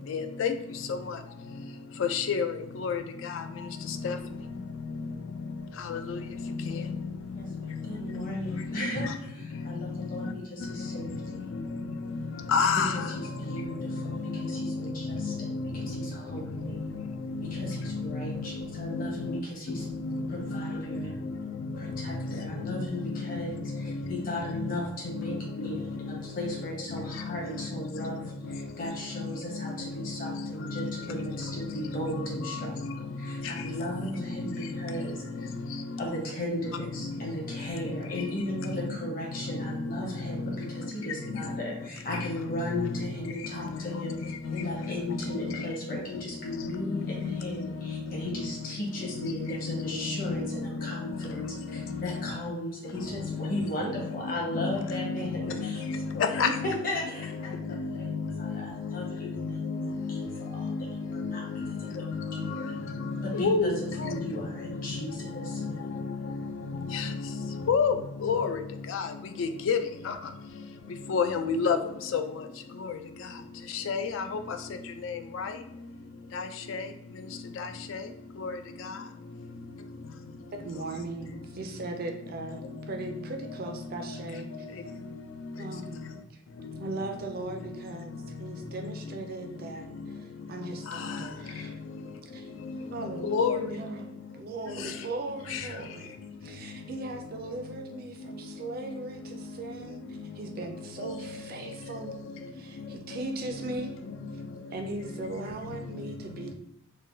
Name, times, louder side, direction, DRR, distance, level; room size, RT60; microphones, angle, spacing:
voice 1, 0.1-0.6 0.9-1.2 2.0-3.4 4.0-4.2 4.9-5.1 5.9-6.8 8.0-8.1 8.6-8.9 10.2-10.3 11.5-11.8 12.1-13.1 13.8-14.0 14.3-15.9 17.3-17.4 17.9-18.0 18.9-19.4 20.0-20.2 20.5-21.0 22.2-22.3 22.7-24.2 24.5-24.7 25.1-25.7 26.9-27.0 27.6-27.7 28.0-28.1 28.5-28.6 29.1-29.2 29.6-29.9 30.2-30.4 30.7-30.9 31.5-31.6 32.8-32.9 33.4-33.6 34.5-35.0 35.7-36.1 36.8-37.2 38.2-38.3 38.6-38.9 39.7-40.0 40.3-40.5 42.1-42.3 42.6-43.1 44.0-44.2 44.4-44.6 44.9-45.6 45.9-46.0 46.9-47.3 47.8-48.0 48.3-48.5 49.4-51.5 51.9-52.3 53.3-53.6 54.5-56.7 57.7-58.6 59.0-59.1 59.4-60.3 60.6-60.8 61.1-61.6 62.1-62.7 63.1-64.2 64.9-65.0 65.5-65.7 66.1-66.4 66.7-67.9 68.2-68.6 68.9-69.1 69.4-69.8 70.1-70.2 71.1-71.8 72.1-72.2 73.7-74.4 75.0-75.5 76.3-76.8 77.6-78.0 78.4-78.6 91.0-91.2 93.2-93.6 95.5-95.6, left 5 dB, 75° left, 7 dB, 0.3 m, -31 dB
voice 2, 7.3-11.5 13.1-15.5 15.7-16.8 17.5-19.8 20.3-21.2 21.8-28.2 28.5-35.5 36.0-44.2 44.5-51.5 51.7-55.8 56.1-61.4 61.8-62.0 62.3-62.5 63.3-66.0, left 1 dB, 45° left, -3 dB, 0.9 m, -36 dB
voice 3, 80.5-84.5 85.6-86.0 86.3-86.4 86.7-91.8 92.3-92.5 92.9-94.1 94.3-102.1 102.5-103.9 104.7-106.5, right 2 dB, 50° right, 4 dB, 0.4 m, -38 dB
3.2 x 2.2 x 2.7 m, 0.80 s
head